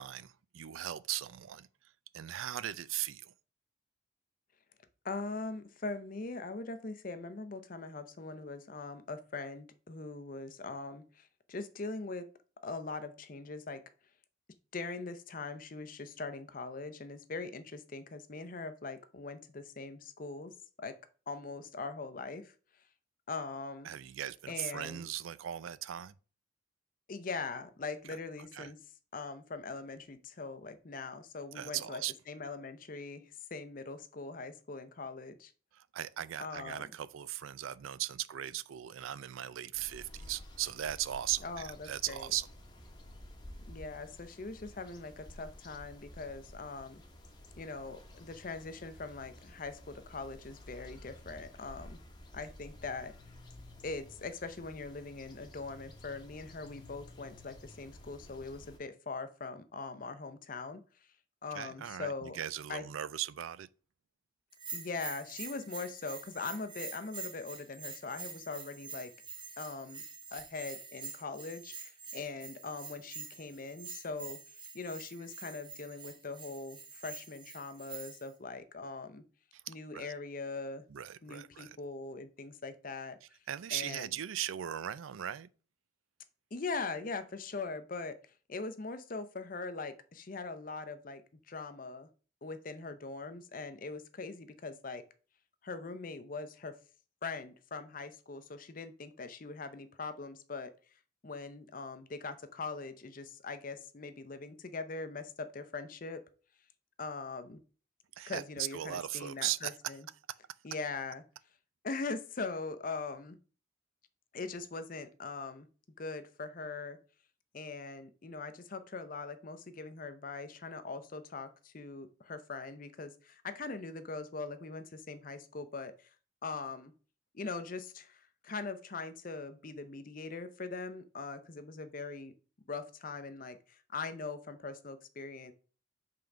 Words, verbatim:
time you helped someone, and how did it feel? Um, for me, I would definitely say a memorable time I helped someone who was um a friend who was um just dealing with a lot of changes. Like during this time, she was just starting college, and it's very interesting because me and her have like went to the same schools like almost our whole life. Um, Have you guys been and friends like all that time? yeah, like Yeah, literally okay. since um from elementary till like now. So we That's went to like the awesome. same elementary, same middle school, high school, and college. I, I got I got a Um, couple of friends I've known since grade school, and I'm in my late fifties. So that's awesome, oh, man. that's That's great. awesome. Yeah, so she was just having like a tough time because um you know, the transition from like high school to college is very different. Um I think that it's especially when you're living in a dorm, and for me and her we both went to like the same school, so it was a bit far from um our hometown. Okay, Um all right. You so guys are a I little nervous about it? Yeah, she was more so because I'm a bit I'm a little bit older than her, so I was already like um ahead in college and um when she came in. So, you know, she was kind of dealing with the whole freshman traumas of like um new Right, area, right, new right, right. people and things like that. At least she had And you to show her around, right? yeah, yeah, for sure. But it was more so for her, like, she had a lot of like drama within her dorms. And it was crazy because, like, her roommate was her friend from high school. So she didn't think that she would have any problems. But when um, they got to college, it just, I guess, maybe living together messed up their friendship. Um, because, you know, Happens to you're a kind of lot of seeing that folks. person. Yeah. So, um, it just wasn't um good for her. And you know, I just helped her a lot, like mostly giving her advice, trying to also talk to her friend because I kind of knew the girl as well, like we went to the same high school. But um you know, just kind of trying to be the mediator for them uh because it was a very rough time. And like I know from personal experience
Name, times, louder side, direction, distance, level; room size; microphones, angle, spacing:
voice 1, 0.0-1.7 2.1-3.3 23.8-26.1 28.1-28.2 28.5-28.7 31.5-32.1 35.7-42.5 61.5-63.7 79.5-80.1 80.9-81.8 83.5-85.5 108.2-109.8, right 12 dB, 90° right, 0.4 m, -38 dB
voice 2, 5.0-12.3 12.6-13.8 14.7-20.5 20.8-21.0 21.3-22.5 23.3-23.9 24.5-25.1 27.1-28.8 29.1-32.0 32.3-35.5 36.4-36.9 41.4-42.2 43.7-47.0 47.6-52.0 52.3-53.1 53.8-60.8 61.4-62.4 62.7-62.8 64.7-69.1 69.6-70.0 70.3-74.4 74.7-79.2 79.7-80.9 81.2-83.2 83.7-84.1 86.5-88.2 88.5-92.1 92.4-95.0 95.6-96.8 97.2-100.7 101.2-106.2 107.0-107.6 108.3-110.1 110.6-111.2 111.8-113.4 114.3-115.7 116.0-117.0 117.5-126.1 126.4-126.9 127.3-132.3 132.7-135.5, left 3 dB, 45° left, 0.6 m, -41 dB
sound 1, 39.7-58.8, left 1 dB, 20° left, 1.0 m, -52 dB
Bell, 64.5-78.3, right 4 dB, 25° right, 0.9 m, -46 dB
5.3 x 3.8 x 5.8 m
head